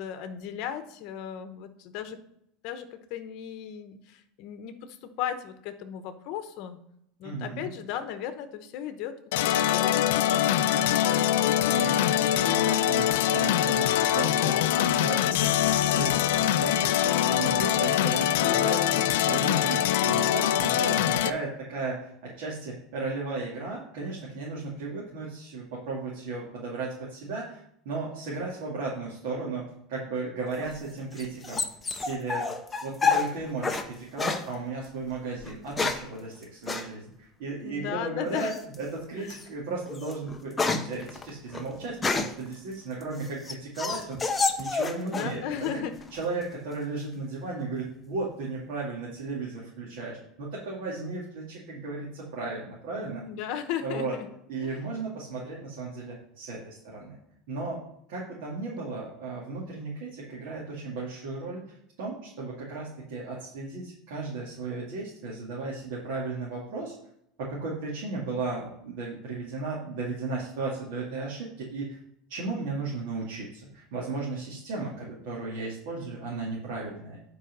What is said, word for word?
отделять, э, вот даже даже как-то не не подступать вот к этому вопросу. Но вот опять Мгм. же, да, наверно, это всё идёт вот Какая-то такая отчасти ролевая игра. Конечно, к ней нужно привыкнуть, попробовать её подобрать под себя, но сыграть в обратную сторону, как бы говоря с этим критиком в стиле: "Вот теперь ты можешь критиковать, а у меня свой магазин, а ты чего достиг в своей жизни?" И и, грубо Да-да-да. говоря, этот критик просто должен быть теоретически замолчать, потому что действительно, кроме как критиковать, он ничего не Да. умеет. Человек, который лежит на диване, говорит: "Вот ты неправильно телевизор включаешь". Ну так и возьми, включи, как говорится, правильно, правильно? Да. Вот. И можно посмотреть на самом деле с этой стороны. Но как бы там ни было, а, внутренний критик играет очень большую роль в том, чтобы как раз таки отследить каждое своё действие, задавая себе правильный вопрос: по какой причине была д приведена доведена ситуация до этой ошибки и чему мне нужно научиться. Возможно, система, которую я использую, она неправильная.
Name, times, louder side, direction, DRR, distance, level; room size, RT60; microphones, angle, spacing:
voice 1, 0.0-2.2 2.6-6.8 7.2-10.0 10.3-10.4 37.6-38.5 39.2-39.4 45.1-46.1 53.2-54.3 54.6-54.8 58.6-58.8, left 9 dB, 45° left, 9 dB, 0.9 m, -36 dB
voice 2, 7.2-7.7 10.7-15.5 15.9-32.5 32.8-45.8 46.1-53.2 53.8-54.1 54.5-57.2 57.5-57.8 58.1-61.6 62.0-66.9 67.4-72.0 72.3-77.2, right 3 dB, 65° right, -5 dB, 2.6 m, -35 dB
sound 1, 9.3-21.3, left 11 dB, 80° left, 0.4 m, -24 dB
sound 2, 30.6-33.9 34.2-34.5 35.4-36.1 36.7-36.9 38.4-38.8 39.3-39.5 39.9-42.5 43.0-45.4 45.6-46.2, left 4 dB, 10° left, 0.5 m, -29 dB
9.2 x 4.7 x 5.4 m, 0.73 s
cardioid pair, 175°, 0 cm